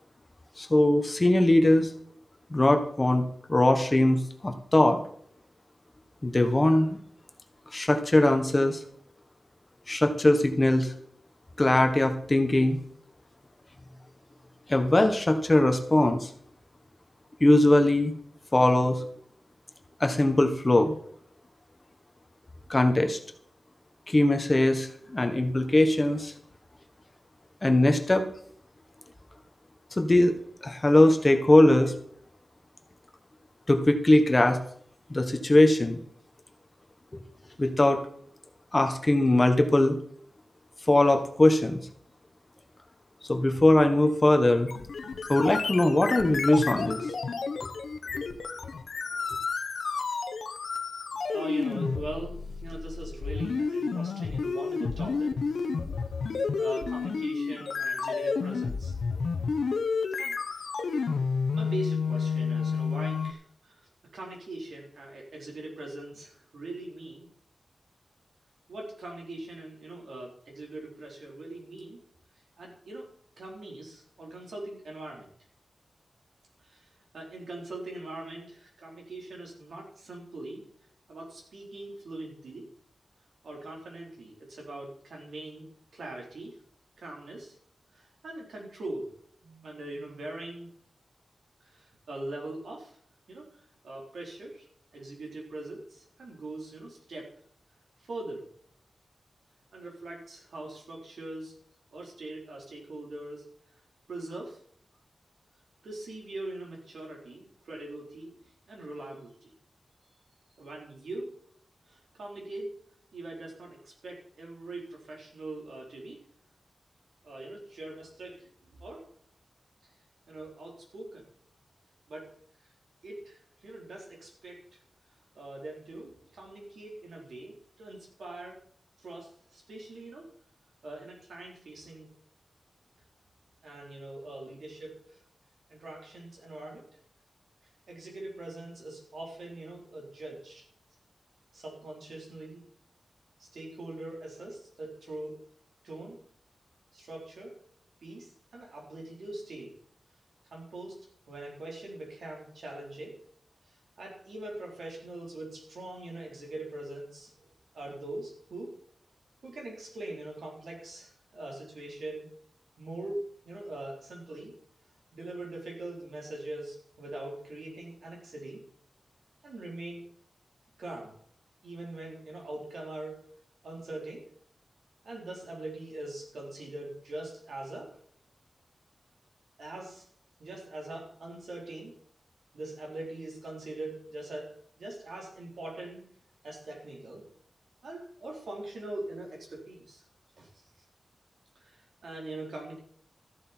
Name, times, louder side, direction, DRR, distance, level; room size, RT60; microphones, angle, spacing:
voice 1, 0.6-1.9 2.5-3.2 3.5-5.0 6.2-7.0 7.7-8.8 9.9-10.9 11.6-12.8 14.7-16.3 17.4-18.1 18.5-19.1 20.0-20.9 22.7-23.2 24.1-26.3 27.6-28.3 30.0-30.3 30.6-31.9 33.7-34.6 35.1-36.0 37.6-38.0 38.7-40.0 40.9-41.8 43.3-44.7 45.3-47.0 48.1-48.2, left 1 dB, 25° left, 6 dB, 1.3 m, -21 dB
sound 1, 44.7-63.3, left 5 dB, 85° left, 1.0 m, -31 dB
voice 2, 51.3-55.7 56.6-58.9 60.2-60.7 61.5-67.3 68.7-72.0 72.6-73.1 73.4-75.3 76.6-80.6 81.1-82.6 83.4-86.6 87.0-87.6 87.9-89.1 89.4-90.7 91.6-93.0 93.3-94.7 94.9-97.3 98.0-98.5 99.7-101.5 101.9-103.5 104.1-104.6 105.8-108.3 108.7-109.5 110.6-111.3 111.9-112.8 113.1-116.2 117.2-119.1 120.3-121.3 122.1-122.3 123.0-124.8 125.4-128.6 129.0-130.3 130.8-132.1 133.6-135.2 135.7-136.9 137.9-140.7 141.5-142.6 143.4-145.4 145.8-146.2 146.9-147.6 148.0-149.8 150.5-153.2 154.0-157.3 157.7-158.8 159.4-162.3 162.8-164.6 165.1-168.6 169.4-170.1 170.8-171.2 171.6-173.2 173.6-174.3 175.0-178.0 179.6-180.1 180.4-182.0 182.5-186.1 186.4-187.3 187.8-190.0 190.4-190.5 191.6-192.8, right 2 dB, 85° right, -1 dB, 4.0 m, -42 dB
13.5 x 11.0 x 4.5 m, 0.62 s
wide cardioid pair, 145°, 0 cm